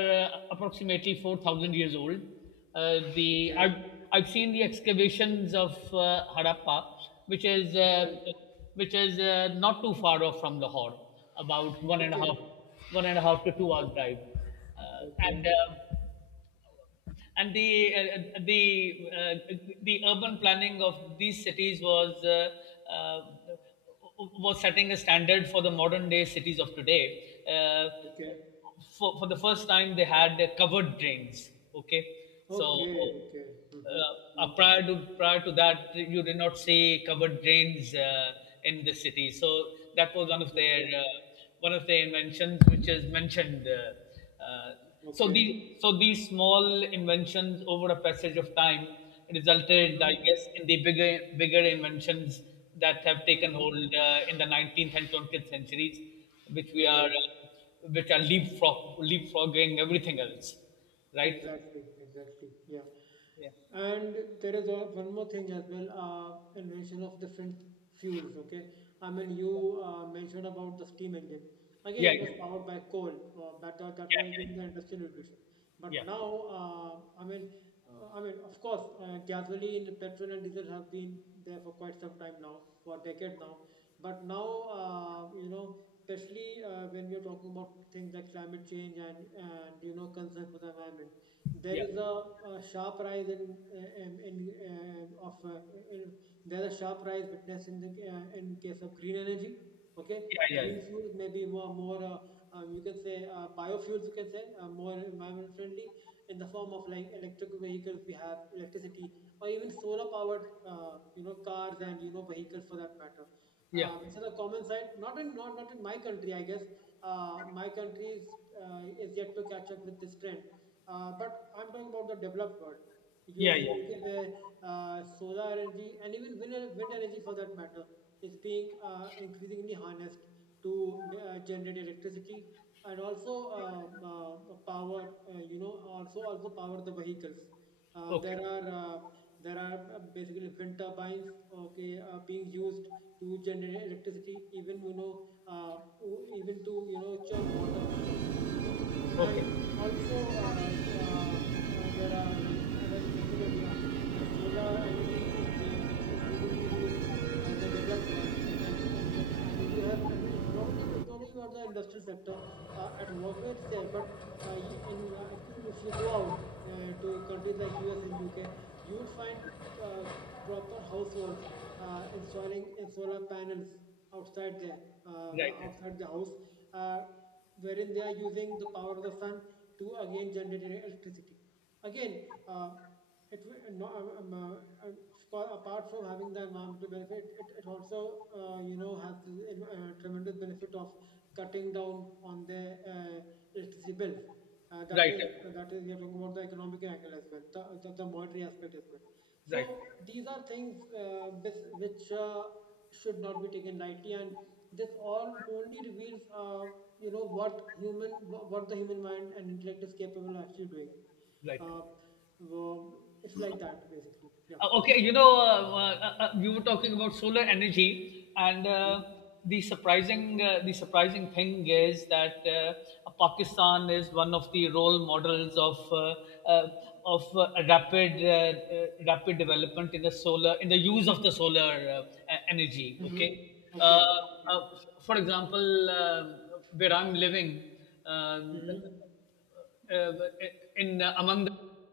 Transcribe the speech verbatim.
uh, approximately four thousand years old. Uh, the I've, I've seen the excavations of uh, Harappa, which is uh, which is uh, not too far off from Lahore, about one and a half one and a half to two hours drive, uh, and. Uh, and the uh, the uh, the urban planning of these cities was uh, uh, was setting a standard for the modern day cities of today. Uh, Okay. for, for the first time, they had uh, covered drains. Okay, so Okay. Okay. Mhm. uh, uh, prior to prior to that, you did not see covered drains uh, in the city. So that was one of their Okay. uh, one of their inventions, which is mentioned. Uh, uh, so Okay. these so these small inventions over a passage of time resulted, I guess, in the bigger bigger inventions that have taken hold uh, in the nineteenth and twentieth centuries, which we are Okay. uh, which are leapfrog, leapfrogging everything else, right? Exactly. Exactly. Yeah. Yeah. And there is a- one more thing as well, uh, invention of different fuels. Okay, I mean you uh, mentioned about the steam engine. Again, Yeah, it was yeah, powered by coal. Uh, that that that was yeah, in the industrial revolution. But yeah, now, uh, I mean, uh, I mean, of course, uh, gasoline, petrol, and diesel have been there for quite some time now, for a decade now. But now, uh, you know, especially uh, when we are talking about things like climate change and and you know concern for the environment, there yeah, is a, a sharp rise in in, in uh, of uh, in, there's a sharp rise witnessed in the uh, in case of green energy. Okay, yeah, yeah, green yeah, fuels may be more more uh, um, you can say uh, biofuels, you can say uh, more environment friendly in the form of like electric vehicles. We have electricity or even solar powered uh, you know cars and you know vehicles for that matter, yeah, uh, which is a common sight. Not in not not in my country, I guess. Uh, my country is uh, is yet to catch up with this trend. Uh, but I'm talking about the developed world. You yeah, see, okay, yeah, where uh, solar energy and even wind, en- wind energy for that matter is being uh, increasingly harnessed to uh, generate electricity and also uh, uh, power, uh, you know, also also power the vehicles. Uh, okay, there are uh, there are uh, basically wind turbines, okay, uh, being used to generate electricity, even you know, uh, o- even to you know churn water, and okay, also uh, uh, uh, there are like as I mentioned earlier, uh, solar energy is being increasingly used uh, in the developed world, and and and you have and it's not only it's not only about the industrial sector uh, at workplace itself, but uh, you- in uh, if you if you go out uh, to countries like U S and U K, you would find uh, proper households uh, installing in solar panels outside there, uh, right, outside the house, uh, wherein they are using the power of the sun to again generate electricity. Again, uh, it will not, um, um, uh, uh, of course, apart from having the environmental benefit, it, it also uh, you know has the uh, tremendous benefit of cutting down on the uh, electricity bills. Uh, that right, is that is we are talking about the economic angle as well, the, the, the monetary aspect as well. right, So these are things uh, which, which uh, should not be taken lightly, and this all only reveals uh, you know what human what the human mind and intellect is capable of actually doing. right. Uh, well, it's like that basically. Yeah. Uh, okay, you know, uh, uh, uh, we were talking about solar energy, and uh, Mhm. the surprising, uh, the surprising thing is that uh, Pakistan is one of the role models of uh, uh, of uh, rapid, uh, uh, rapid development in the solar, in the use of the solar uh, e- energy. Okay, Mhm. uh, Okay. Okay. uh, for example, uh, where I'm living. Um, Mhm. uh, in uh, among the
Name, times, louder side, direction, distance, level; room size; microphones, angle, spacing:
voice 1, 0.0-2.2 2.7-3.8 4.1-8.2 8.8-11.0 11.4-12.4 12.8-14.2 14.8-15.7 17.1-22.5 22.9-23.6 24.2-27.1 27.5-27.9 28.9-31.5 31.7-32.1 32.6-33.1 33.9-38.4 38.6-41.2 41.6-43.9 44.4-44.7 45.2-45.5 45.8-48.9 49.3-52.4 52.7-55.9 56.5-57.3 57.8-60.5 61.1-61.4 63.4-63.5 72.0-72.2 74.1-74.4 75.9-76.0 91.4-91.9 100.4-100.7 113.7-113.9 123.4-123.7 138.1-138.2 149.2-149.3 175.3-175.5 194.9-195.3 199.5-199.6 211.4-211.6 213.3-213.4 214.6-218.0 218.4-219.0 219.4-222.8 223.2-226.2 226.4-226.7 227.0-233.3 233.8-234.7 235.0-237.6 238.1-238.8 239.9-241.5, left 15 dB, 45° left, 1.0 m, -28 dB
voice 2, 3.3-3.8 8.0-8.2 12.0-12.4 15.0-15.5 28.0-28.5 32.5-34.1 34.3-34.6 40.5-40.9 45.0-45.5 49.8-50.3 53.3-53.7 56.7-57.2 61.2-63.4 63.7-67.7 68.0-71.4 71.8-75.3 75.8-77.6 77.9-83.6 84.0-85.8 86.1-91.1 91.5-96.1 96.4-99.6 100.0-102.2 102.5-109.1 109.4-113.3 113.7-116.7 117.0-120.4 120.9-122.8 123.3-127.9 128.2-130.2 130.6-132.4 132.8-137.4 137.9-139.1 139.4-142.8 143.2-149.5 149.8-153.8 154.1-157.0 157.4-162.5 162.7-164.2 164.4-171.4 171.8-173.7 174.1-176.3 176.7-177.2 177.6-179.5 179.8-181.2 181.8-182.9 183.3-185.0 185.3-190.9 191.4-193.3 193.5-194.3 194.7-198.8 199.5-202.6 202.9-204.4 204.7-210.9 211.6-212.0 212.4-214.1 214.5-214.6 218.8-219.1 233.0-233.4 233.7-234.1 234.4-234.6 236.6-236.7 238.5-239.0 239.8-239.9, right 4 dB, 10° right, 1.1 m, -41 dB
sound 1, 147.3-161.1, right 7 dB, 85° right, 0.8 m, -34 dB
sound 2, 162.3-172.5, left 2 dB, 10° left, 1.4 m, -46 dB
22.0 x 17.5 x 10.0 m
figure-of-eight pair, 70°, 42 cm